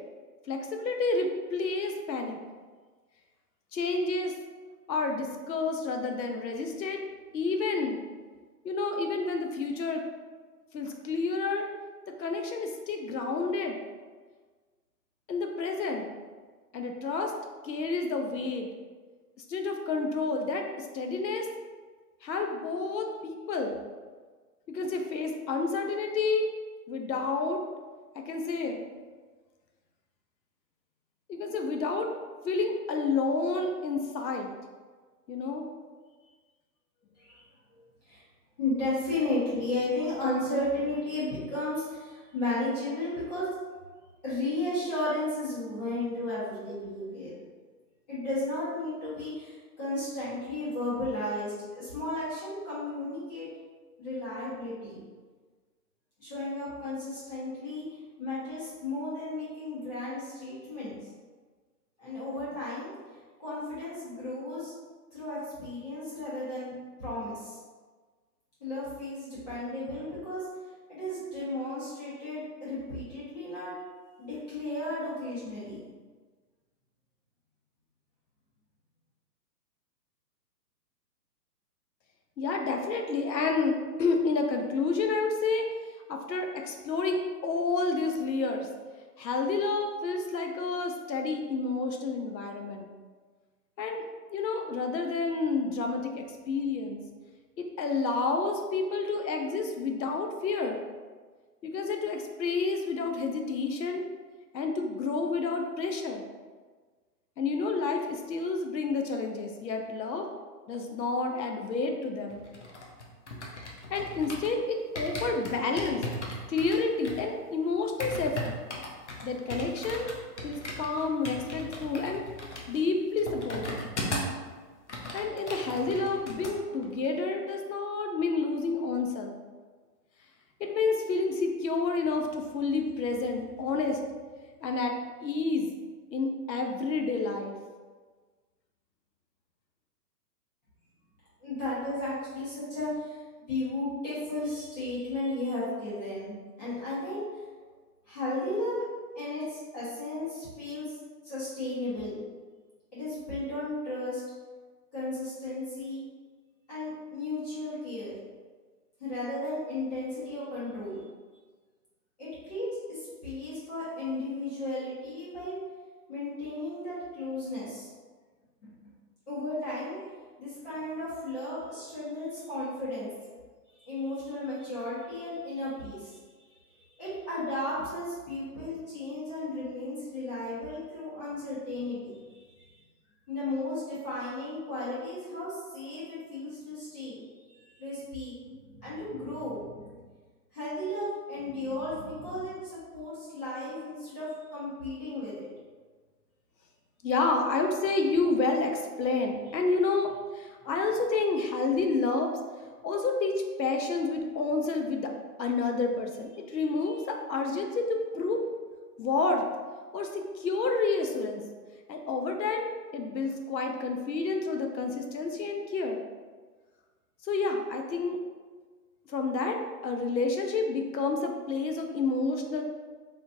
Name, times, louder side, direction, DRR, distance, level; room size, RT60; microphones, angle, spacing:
voice 1, 0.5-2.4 3.7-4.4 4.9-7.0 7.3-8.0 8.6-10.0 10.7-11.7 12.2-13.8 15.3-16.1 16.7-17.3 17.6-18.7 19.5-21.5 22.2-23.8 24.7-26.5 26.9-27.6 28.1-28.8 31.3-32.1 32.4-34.5 35.3-35.7 82.4-85.7 86.1-88.7 89.2-92.9 93.8-94.0 94.3-97.0 97.6-100.8 101.6-104.0 104.5-106.2 107.4-110.3 110.7-112.4 113.9-116.1 116.5-118.6 119.2-120.1 120.4-122.2 122.7-123.8 125.1-129.4 130.6-134.0 134.6-135.0 135.2-135.7 136.1-137.6 197.0-202.4 202.8-205.1 205.4-208.5 209.0-209.5 209.9-211.5 211.9-216.0 217.2-218.2 219.1-222.6, left 4 dB, 85° left, 3 dB, 0.8 m, -29 dB
voice 2, 38.6-43.5 44.2-47.3 48.1-53.5 54.0-55.0 56.2-61.1 62.0-64.7 65.1-67.6 68.6-70.5 70.9-73.7 74.2-75.8 141.4-143.2 143.5-147.4 148.0-148.8 149.1-151.0 151.2-152.2 152.9-154.2 154.9-156.0 156.7-158.1 159.0-161.0 162.2-165.6 166.1-167.9 168.6-168.7 169.3-170.1 170.4-173.2 173.7-176.2 176.5-176.6 177.0-182.8 183.3-190.0 190.5-195.5 206.5-206.6, left 2 dB, 25° left, -11 dB, 1.4 m, -34 dB
sound 1, 112.3-114.6 114.9-124.4 124.7-126.5 126.8-127.1, left 1 dB, 45° left, 0.6 m, -38 dB
4.2 x 3.1 x 2.6 m, 1.4 s
hypercardioid pair, 175°, 50 cm